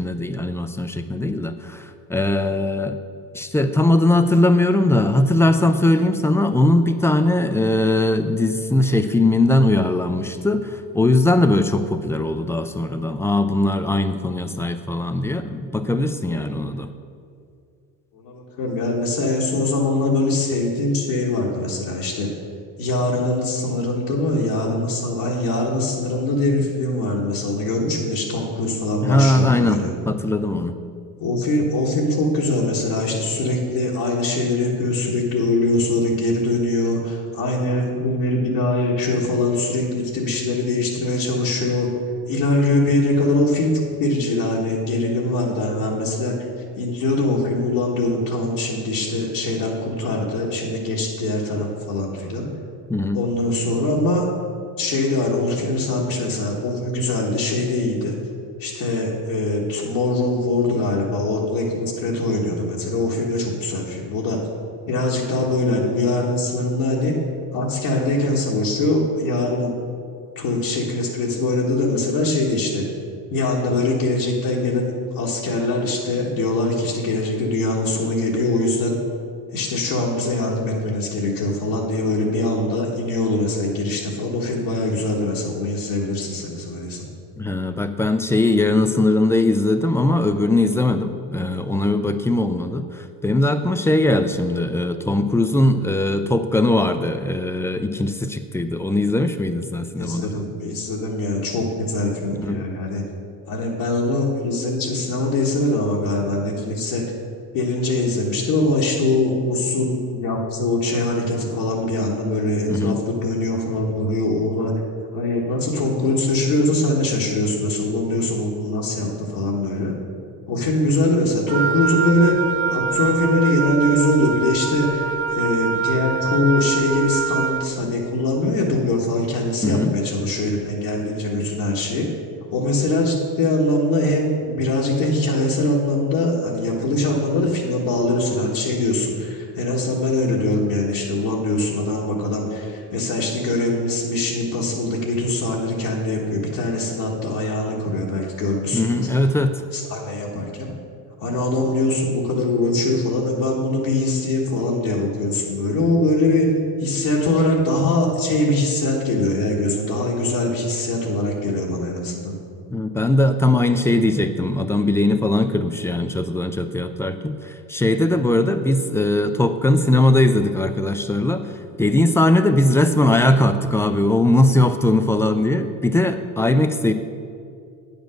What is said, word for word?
değil, animasyon şeklinde değil de. Ee, işte tam adını hatırlamıyorum da hatırlarsam söyleyeyim sana. Onun bir tane e, dizisinin şey filminden uyarlanmıştı. O yüzden de böyle çok popüler oldu daha sonradan. Aa bunlar aynı konuya sahip falan diye. Bakabilirsin yani ona da. Bakıyorum yani mesela en son zamanlarda böyle sevdiğim şey vardı mesela işte Yarının Sınırında mı? Yarının Sınırında, ay Yarının Sınırında diye bir film vardı mesela onu görmüş müydün? İşte Tom Cruise falan Ha başrolde aynen böyle. hatırladım onu. O film, o film çok güzel mesela işte sürekli aynı şeyleri yapıyor, sürekli ölüyor sonra geri dönüyor. Aynı filmleri bir daha yaşıyor falan sürekli işte bir şeyleri değiştirmeye çalışıyor. İlerliyor bir yere kadar o film çok gericiydi hani gerilim vardı. Yani ben mesela izliyordum o filmi ulan diyordum tamam şimdi işte şeyden kurtardı. Şimdi geçti diğer tarafa falan filan. Hı hı. Ondan sonra ama şeydi hani o film sarmış mesela. O film güzeldi. Şey de iyiydi. İşte e, Tomorrow World galiba. Orada Ethan Scott oynuyordu mesela. O film de çok güzel film. O da birazcık daha böyle hani bu yarının sınırında hani askerdeyken savaşıyor. Yarın Tuğ şey Chris Pratt'in oynadığı da mesela şeydi işte bir anda böyle gelecekten gelen askerler işte diyorlar ki işte gelecekte dünyanın sonu geliyor. O yüzden işte şu an bize yardım etmeniz gerekiyor falan diye böyle bir anda iniyordu mesela girişte falan. O film bayağı güzeldi mesela. Onu izleyebilirsin sen izlemediysen. Ha, bak ben şeyi Yarının Sınırında izledim ama öbürünü izlemedim. Ee, ona bir bakayım olmadı. Benim de aklıma şey geldi şimdi. Ee, Tom Cruise'un e, Top Gun'ı vardı. Ee, ikincisi çıktıydı. Onu izlemiş miydin sen sinemada? İzledim, izledim yani çok güzel filmdi ya. Yani hani ben onu izlemek için sinemada izlemedim ama galiba Netflix'e gelince izlemiştim ama işte o Rus'un yaptığı o şey hareketi falan bir anda böyle Hı hı. etrafta dönüyor falan duruyor orada. Hani nasıl Tom Cruise şaşırıyorsa sen de şaşırıyorsun mesela. Ulan diyorsun o bunu nasıl yaptı falan böyle. O film güzeldi mesela. Tom Cruise'un böyle aksiyon filmleri genelde güzel oluyor. Bir de işte e, diğer çoğu şey gibi stunt hani kullanmıyor ya dublör falan Hı kendisi hı. yapmaya çalışıyor elinden geldiğince bütün her şeyi. O mesela ciddi anlamda hem birazcık da hikayesel anlamda hani yapılış anlamda da filme bağlıyorsun. Hani şey diyorsun en azından ben öyle diyorum yani işte ulan diyorsun adam bak adam mesela işte görevimiz Mission Impossible'daki bütün sahneleri kendi yapıyor. Bir tanesinde hatta ayağını kırıyor belki Hı hı. görmüşsündür Evet evet. sahne yaparken. Hani adam diyorsun bu kadar uğraşıyor falan. E ben bunu bir izleyeyim falan diye bakıyorsun böyle. O böyle bir hissiyat olarak daha şey bir hissiyat geliyor ya gözü. Daha güzel bir hissiyat olarak geliyor bana en azından. Ben de tam aynı şeyi diyecektim. Adam bileğini falan kırmış yani çatıdan çatıya atlarken. Şeyde de bu arada biz e, Top Gun'ı sinemada izledik arkadaşlarla. Dediğin sahnede biz resmen ayağa kalktık abi. O nasıl yaptı onu falan diye. Bir de IMAX'te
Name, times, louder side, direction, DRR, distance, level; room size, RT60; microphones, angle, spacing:
voice 1, 0.0-3.0 3.3-16.9 29.0-30.7 52.9-53.2 87.4-100.4 102.3-102.6 112.7-113.0 129.6-129.9 148.7-149.6 162.7-171.5 171.8-176.9, left 2 dB, 5° left, 9 dB, 0.3 m, -20 dB
voice 2, 18.1-22.3 22.8-29.9 31.2-41.9 42.3-46.3 46.8-52.5 53.1-54.2 54.8-58.2 58.6-64.4 64.9-67.1 67.5-69.7 70.4-72.9 73.3-79.0 79.5-87.0 91.7-91.8 100.0-103.0 103.5-107.0 107.5-114.7 115.1-119.9 120.5-122.3 122.7-132.1 132.5-149.1 149.7-150.7 151.2-156.5 156.8-162.3, left 2 dB, 80° left, -4 dB, 1.5 m, -22 dB
Wind instrument woodwind instrument, 121.5-127.7, right 7 dB, 70° right, 0.7 m, -24 dB
9.0 x 5.3 x 6.3 m, 2.4 s
supercardioid pair, 90°, 43 cm